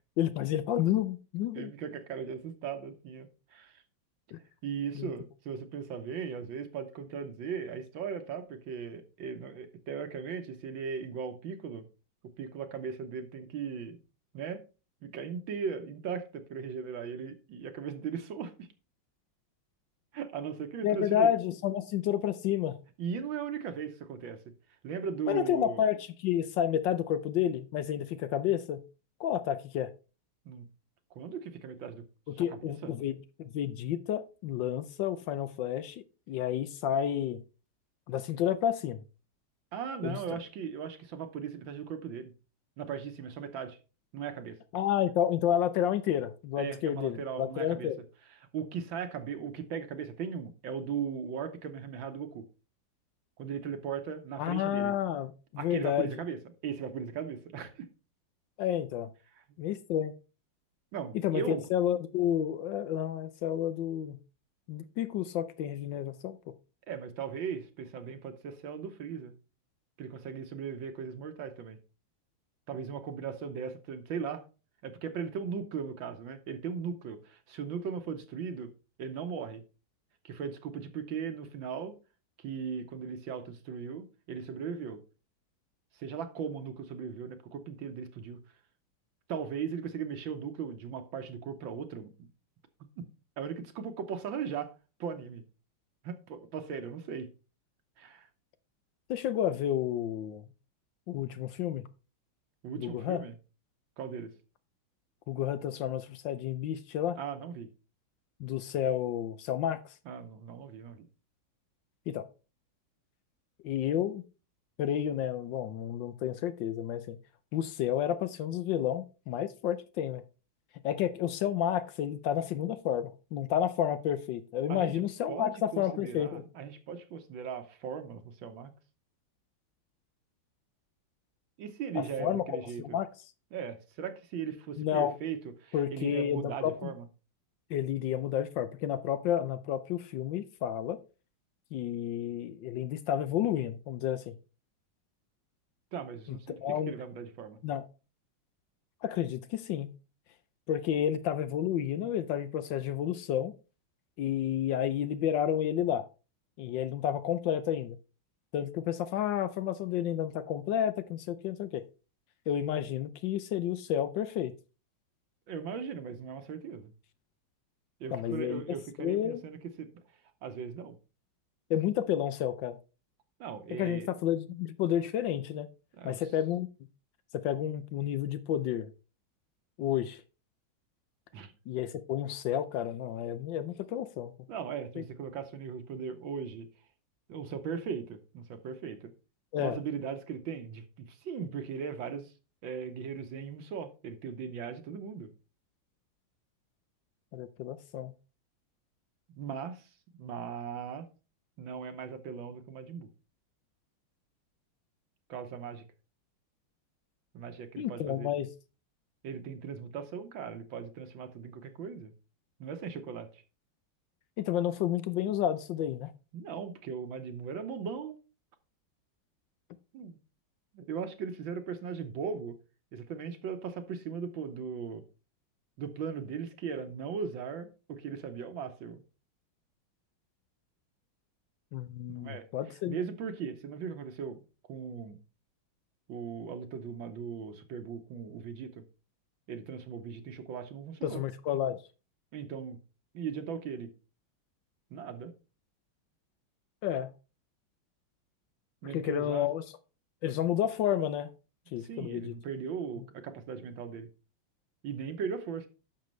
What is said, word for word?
Ele faz, ele fala, não, Ele não. fica com a cara de assustado, assim, ó. E isso, se você pensar bem, às vezes pode contradizer a história, tá? Porque, ele não- eh, teoricamente, se ele é igual ao Piccolo, o Piccolo, a cabeça dele tem que, né, ficar inteira, intacta para regenerar ele e a cabeça dele some. A não ser que ele É transfira. verdade, só na cintura pra cima. E não é a única vez que isso acontece. Lembra Mas não tem uma do. parte que sai metade do corpo dele, mas ainda fica a não, Qual ataque que é? não- Quando que fica metade do sua Porque o, o cabeça? Ve- o Vegeta lança o Final Flash e aí sai da cintura pra cima, Ah, o não, eu destaque. acho que eu acho que só vaporiza metade do corpo dele. Na parte de cima, é só metade. Não é a cabeça. Ah, então, então é a lateral inteira, do lado É, é esquerdo uma dele. lateral, não é a Lateral inteira. cabeça. O que sai a cabeça, o que pega a cabeça tem um, é o do Warp Kamehameha do Goku. Quando ele teleporta na frente dele. Ah, Aquele vaporiza a verdade. cabeça. Esse vaporiza a cabeça. É, então. Meio estranho. E Não, também tem a eu. célula do. é, Não, é a célula do. Do Piccolo só que tem regeneração, pô. É, mas talvez, pensar bem, pode ser a célula do Freeza. Que ele consegue sobreviver a coisas mortais também. Talvez uma combinação dessa, sei lá. É porque é pra ele ter um núcleo, no caso, né? Ele tem um núcleo. Se o núcleo não for destruído, ele não morre. Que foi a desculpa de porque no final, que quando ele se autodestruiu, ele sobreviveu. Seja lá como o núcleo sobreviveu, né? Porque o corpo inteiro dele explodiu. Talvez ele consiga mexer o núcleo de uma parte do corpo para outra. É a única desculpa que eu posso arranjar pro anime. Pô, pra sério, eu não sei. Você chegou a ver o, o último filme O do último Gohan? filme? Qual deles? Que o Gohan transforma o Super Saiyajin Beast lá, Ah, não vi. do Cell, Cell Max? Ah, não, não vi, não vi. Então, eu creio, né? Bom, não, não tenho certeza, mas assim, o Cell era pra ser um dos vilão mais fortes que tem, né? É que o Cell Max, ele tá na segunda forma, não tá na forma perfeita. Eu A gente imagino o Cell Max pode na forma perfeita. considerar, a gente pode considerar a forma do seu Max? E se ele A já é forma daquele como o Cell jeito? Max? É, será que se ele fosse Não, perfeito, ele iria porque na mudar de própria, forma? ele iria mudar de forma, porque na própria, na próprio filme fala que ele ainda estava evoluindo, vamos dizer assim. Tá, mas isso não significa que ele Então, vai mudar de forma. não, acredito que sim, porque ele estava evoluindo, ele estava em processo de evolução, e aí liberaram ele lá. E ele não estava completo ainda. Tanto que o pessoal fala, ah, a formação dele ainda não está completa, que não sei o que, não sei o que. Eu imagino que seria o céu perfeito. Eu imagino, mas não é uma certeza. Eu, Não, mas ficaria- aí eu, ia eu ficaria ser. pensando que se, às vezes não. É muito apelão o céu, cara. Não, É que a gente tá é, falando de de poder diferente, né? é, Mas você pega os- um, você pega um, um nível de poder hoje, e aí você põe um céu, cara, não, é, é muita apelação. não, é, se você colocasse o nível de poder hoje, um céu perfeito, um céu perfeito. Com as É, habilidades que ele tem? De- sim, porque ele é vários é, guerreiros em um só. Ele tem o D N A de todo mundo. é apelação. Mas, mas, não é mais apelão do que o Majin Buu. Por causa da mágica. A magia que ele pode Então, fazer. mas Ele tem transmutação, cara. Ele pode transformar tudo em qualquer coisa. Não é sem chocolate. então, mas não foi muito bem usado isso daí, né? Não, porque o Majin Buu era bobão. Eu acho que eles fizeram o personagem bobo exatamente para passar por cima do, po- do, do plano deles, que era não usar o que ele sabia ao máximo. Não Hum, é? pode ser. Mesmo porque, você não viu o que aconteceu com o, a luta do, do Super Buu com o Vegito? Ele transformou o Vegito em chocolate e não Transformar em funcionou. chocolate. Então, ia adiantar o que ele? Nada. É, porque Mesmo que ele querendo ou não, usasse. ele só ele só mudou a forma, né? Física Sim, do ele não Vegeta. perdeu a capacidade mental dele. E nem perdeu a força.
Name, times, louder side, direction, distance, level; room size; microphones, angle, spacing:
voice 1, 0.2-1.7 4.3-4.4 4.9-5.1 20.8-22.8 25.3-28.8 29.2-29.9 32.3-37.4 38.1-39.0 40.0-40.2 44.7-48.0 54.4-56.1 58.6-59.1 59.6-60.1 61.1-64.2 64.7-66.4 99.1-100.4 101.1-101.8 102.7-103.2 105.3-107.2 108.4-109.8 112.1-112.3 113.6-114.2 114.8-117.2 117.5-120.2 120.8-126.4 131.9-133.1 134.8-135.1 135.7-136.9 137.7-141.0 141.7-144.3 146.3-146.9 147.6-147.8 149.0-149.9 150.7-153.5 154.2-156.0 156.6-158.0 158.5-161.8 162.5-164.5 168.1-168.6 169.0-169.4 171.7-172.8 173.7-175.7 176.0-176.7 177.3-178.9 179.8-180.2 181.7-184.3 185.0-185.1 189.5-189.8 197.3-198.1 207.8-208.5 214.4-216.1 231.7-233.0 241.0-241.8 246.8-247.1 248.8-249.6 250.2-251.3 251.7-252.3, left 10 dB, 70° left, 1.3 m, -31 dB
voice 2, 1.5-3.8 4.6-11.8 12.4-14.0 14.3-14.6 15.0-18.7 20.1-21.3 23.0-24.4 24.8-25.8 30.5-30.7 31.1-32.0 32.5-32.9 39.7-42.3 42.8-43.8 44.1-44.6 46.6-47.9 48.5-52.5 53.4-54.9 55.6-57.9 60.9-61.6 66.9-69.3 70.0-71.8 72.7-74.4 74.8-78.7 79.0-79.6 80.3-81.9 82.4-85.0 85.9-88.4 89.3-92.3 93.0-93.1 93.4-94.7 95.0-95.4 96.0-97.3 98.0-98.3 102.6-103.3 104.0-104.3 107.2-107.7 110.1-111.1 124.7-128.7 131.6-133.0 133.5-137.1 145.9-147.6 165.5-166.9 168.0-169.9 170.4-171.0 173.4-174.1 175.9-176.2 181.3-181.5 184.5-186.7 187.3-189.1 189.6-192.3 192.6-195.3 199.4-199.9 200.1-201.1 201.6-203.1 205.3-205.8 207.3-208.3 209.2-212.1 212.6-213.4 216.3-218.2 219.9-220.2 220.7-222.6 222.9-225.0 225.8-229.0 232.1-232.5 232.9-234.4 234.7-235.2 236.1-238.8 239.5-241.2 242.3-242.8 243.1-244.0 244.9-245.3 248.8-249.5 251.9-254.1 254.8-255.7, right 7 dB, 75° right, 1.7 m, -38 dB
10.5 x 6.6 x 3.2 m
omnidirectional pair, 2.2 m